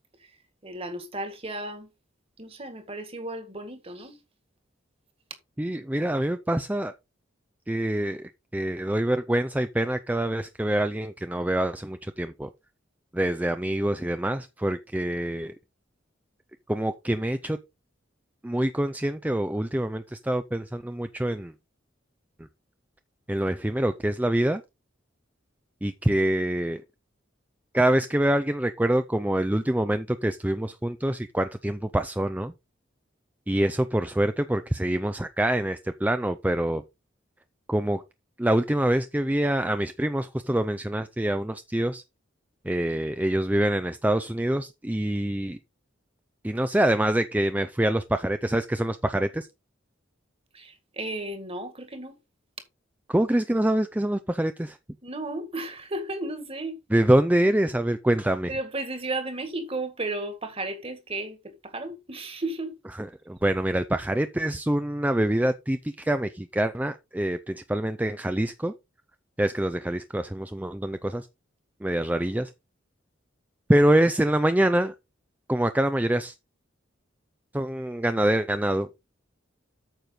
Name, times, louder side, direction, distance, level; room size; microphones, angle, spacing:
voice 1, 0.6-1.9 2.4-4.2 50.5-52.2 55.0-56.8 58.5-62.7, right 2 dB, 30° right, 1.9 m, -34 dB
voice 2, 5.6-6.9 7.7-12.5 13.1-15.5 16.7-17.6 18.4-21.5 23.3-24.6 25.8-26.8 27.7-32.5 33.5-36.8 37.7-38.0 38.4-42.0 42.6-45.6 46.4-49.5 53.1-54.8 56.9-58.5 63.0-68.7 69.4-71.3 71.8-72.5 73.7-74.9 75.5-76.3 77.5-78.9, right 1 dB, 10° right, 0.5 m, -25 dB
9.0 x 6.8 x 3.9 m
head